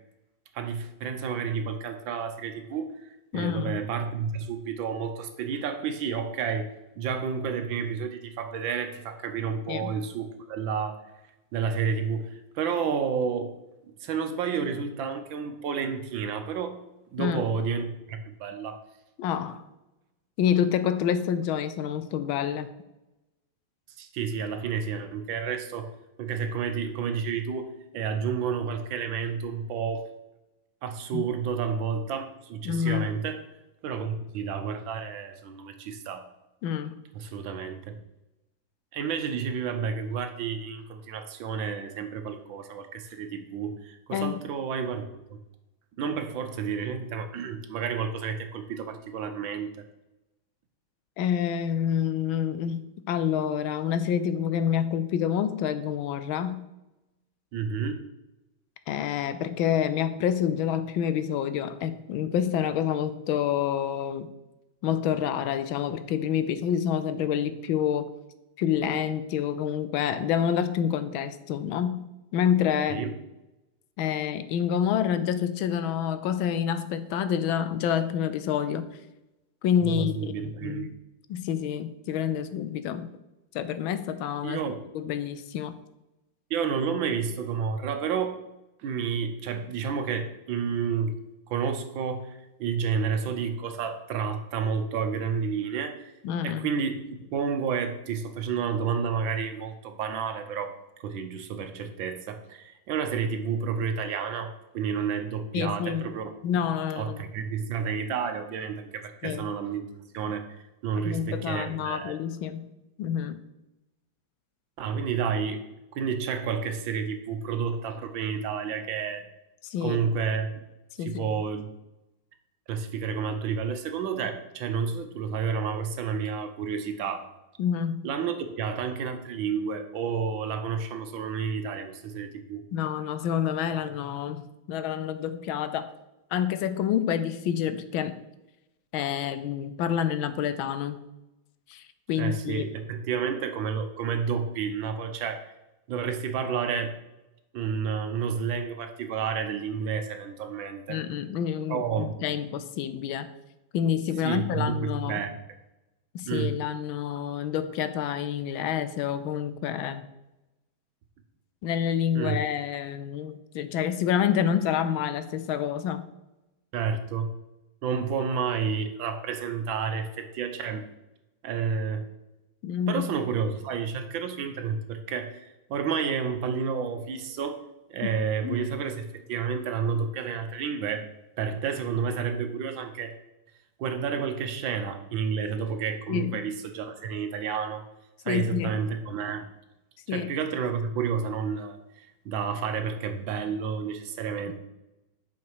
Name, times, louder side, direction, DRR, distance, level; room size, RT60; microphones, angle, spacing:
voice 1, 0.5-2.9 3.3-6.7 7.0-11.0 11.5-13.5 14.0-16.8 17.1-18.8 24.0-25.9 26.2-30.1 30.8-33.4 33.8-36.3 37.1-38.0 38.9-45.4 46.0-49.7 57.5-58.0 72.9-73.1 79.8-80.9 84.4-84.8 86.5-88.4 88.8-91.2 91.5-96.1 96.4-100.7 101.0-106.3 107.0-109.9 110.1-110.5 110.8-112.1 114.8-115.6 115.9-119.2 119.8-120.6 121.0-121.7 122.7-127.3 128.0-132.6 142.2-145.5 145.9-146.9 147.5-151.0 151.7-152.2 154.2-155.4 156.2-156.6 162.1-162.4 166.7-167.3 167.8-170.9 171.4-172.1 172.9-177.6 177.9-181.1 181.4-183.2 183.8-187.9 188.2-189.5 190.1-194.5, right 6 dB, 75° right, 7 dB, 1.5 m, -30 dB
voice 2, 3.3-3.8 9.7-9.9 17.2-17.5 19.2-19.6 20.4-22.7 31.1-31.2 32.6-33.1 36.6-37.0 44.1-44.4 51.2-56.7 58.9-64.3 64.8-68.1 68.6-73.0 74.0-78.9 79.6-80.2 80.4-80.9 81.3-83.1 83.5-84.6 84.9-85.8 96.2-96.7 105.5-106.1 106.4-107.2 109.2-109.5 111.0-112.7 113.0-113.4 119.6-120.0 121.0-121.4 127.6-128.1 132.7-134.4 134.7-135.9 136.3-138.2 138.9-141.0 141.7-142.7 150.9-153.3 153.7-155.2 156.1-160.0 161.6-166.1 172.6-173.0 178.0-178.1 178.4-178.6 186.1-186.4 188.3-188.8 190.1-190.3, left 9 dB, 80° left, 12 dB, 1.4 m, -28 dB
8.3 x 5.3 x 4.6 m, 0.96 s
omnidirectional pair, 2.2 m